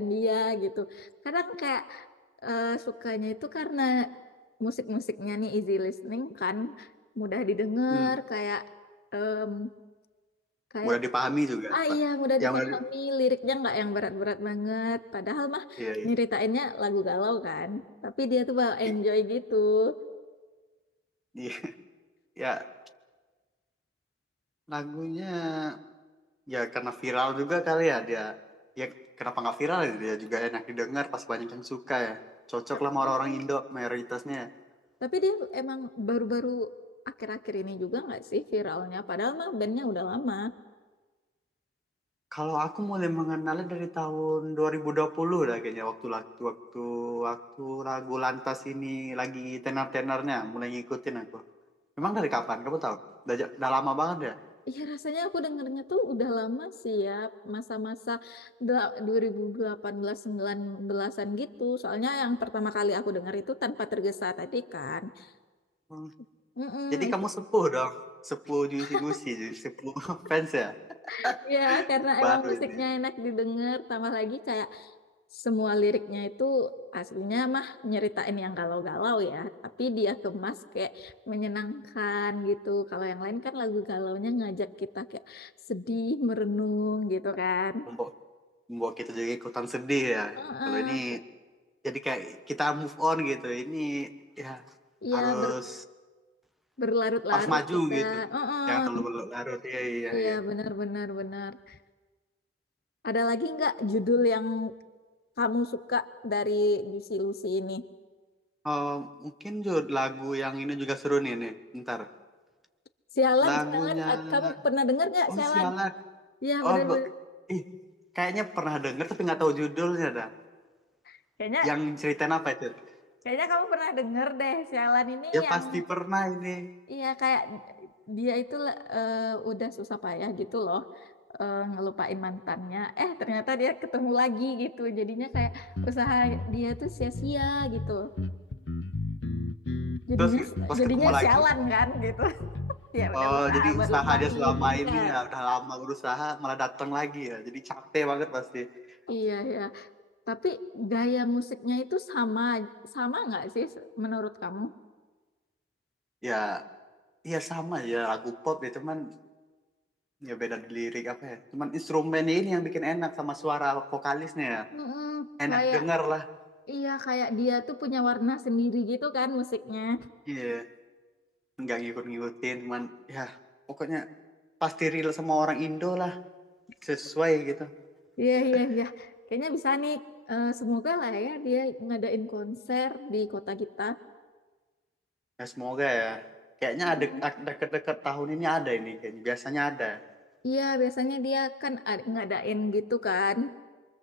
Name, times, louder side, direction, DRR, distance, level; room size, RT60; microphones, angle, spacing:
voice 1, 0.0-2.0 2.4-4.1 4.6-6.9 7.2-8.6 9.1-9.7 10.7-11.0 11.7-20.0 33.0-33.4 35.0-36.7 37.1-40.5 52.0-52.1 54.7-65.1 66.6-67.1 68.8-69.2 71.1-74.9 75.4-79.5 79.8-87.9 90.4-91.0 95.0-95.5 96.8-97.6 97.9-99.1 100.1-101.8 103.0-104.7 105.4-107.8 113.2-115.7 116.4-117.1 121.4-121.7 123.2-125.8 126.9-130.9 131.4-138.1 140.1-142.4 142.9-144.5 144.8-145.2 149.1-149.9 150.3-152.7 152.9-154.7 164.7-165.9 166.7-170.1 178.2-180.0 180.3-184.0 187.0-187.2 190.4-193.6, left 3 dB, 60° left, 13 dB, 0.9 m, -29 dB
voice 2, 10.8-12.0 12.4-12.8 15.8-16.1 21.3-21.7 22.4-22.7 24.7-25.8 26.5-28.3 28.8-32.2 32.5-34.5 42.3-51.4 52.0-53.0 53.3-54.4 65.9-66.1 66.9-68.0 68.2-70.7 71.2-71.8 72.2-72.8 87.9-88.1 88.7-90.4 90.7-91.2 91.8-94.1 94.4-94.6 95.1-95.8 97.3-98.2 98.7-100.4 108.6-112.1 113.4-114.5 115.3-115.9 116.6-117.0 117.5-117.7 118.1-120.3 121.6-122.7 125.3-126.7 140.2-141.4 143.1-148.7 156.2-156.6 157.2-159.1 160.2-164.6 165.4-166.2 170.3-170.6 171.6-173.4 173.7-174.1 174.6-176.2 176.8-177.7 185.4-186.3 186.6-190.0, equal, ahead, 8 dB, 1.1 m, -30 dB
sound 1, 135.3-144.9, left 2 dB, 90° left, 0.8 m, -33 dB
27.5 x 23.5 x 7.9 m, 1.3 s
head